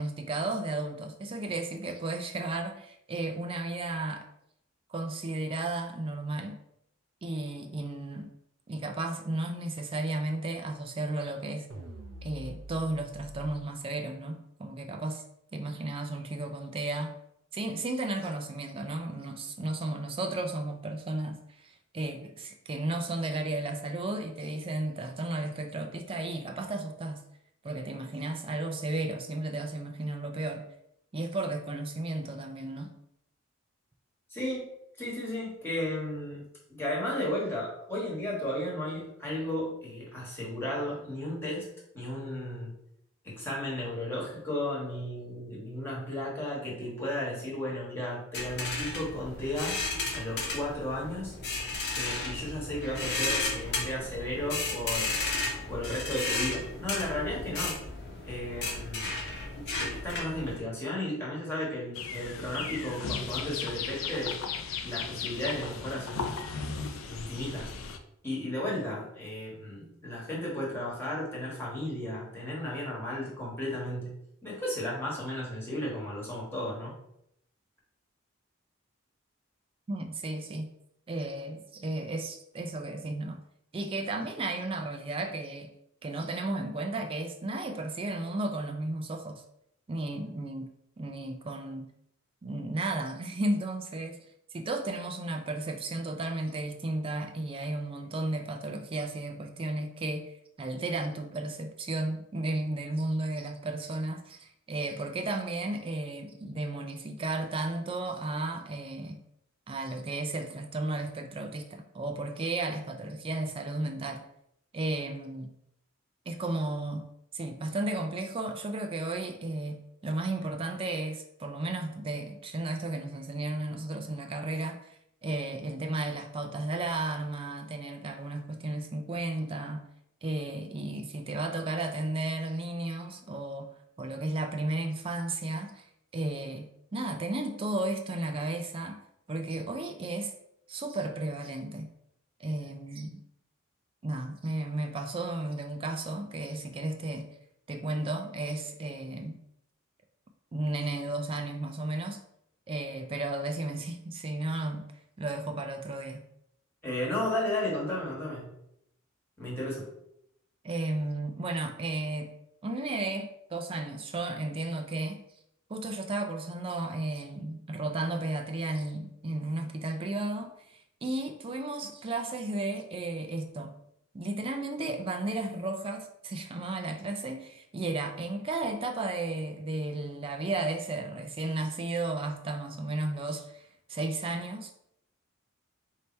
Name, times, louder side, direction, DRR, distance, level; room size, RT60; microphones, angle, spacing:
voice 1, 0.0-4.2 4.9-6.6 7.2-8.3 8.7-11.7 12.2-15.2 15.5-17.1 17.5-27.2 27.6-30.7 31.1-32.9 79.9-80.7 81.1-83.4 83.7-85.7 86.0-89.4 89.9-90.7 91.0-91.9 92.4-94.2 94.5-109.2 109.7-114.2 114.7-115.5 116.3-117.1 117.3-129.9 130.2-133.7 134.0-139.0 139.3-140.3 140.7-141.9 142.4-143.2 144.0-147.4 147.7-149.4 150.5-152.2 152.7-154.9 155.2-156.3 160.6-162.3 162.6-165.2 165.7-173.8 174.1-184.7, right 2 dB, 25° right, 6 dB, 0.3 m, -34 dB
sound 1, 11.7-13.5, equal, 80° right, 0.6 m, -44 dB
voice 2, 34.3-34.7 35.0-42.7 43.2-49.8 50.1-51.4 52.0-55.2 55.7-57.8 58.2-59.1 59.8-64.4 64.8-66.7 67.1-67.7 68.2-77.0 156.8-158.5 159.4-159.9, left 1 dB, 10° left, -5 dB, 1.3 m, -34 dB
sound 2, 48.3-60.6, left 3 dB, 55° left, 0.9 m, -34 dB
sound 3, 61.9-68.0, left 6 dB, 85° left, 0.4 m, -36 dB
3.3 x 2.8 x 4.2 m, 0.76 s
head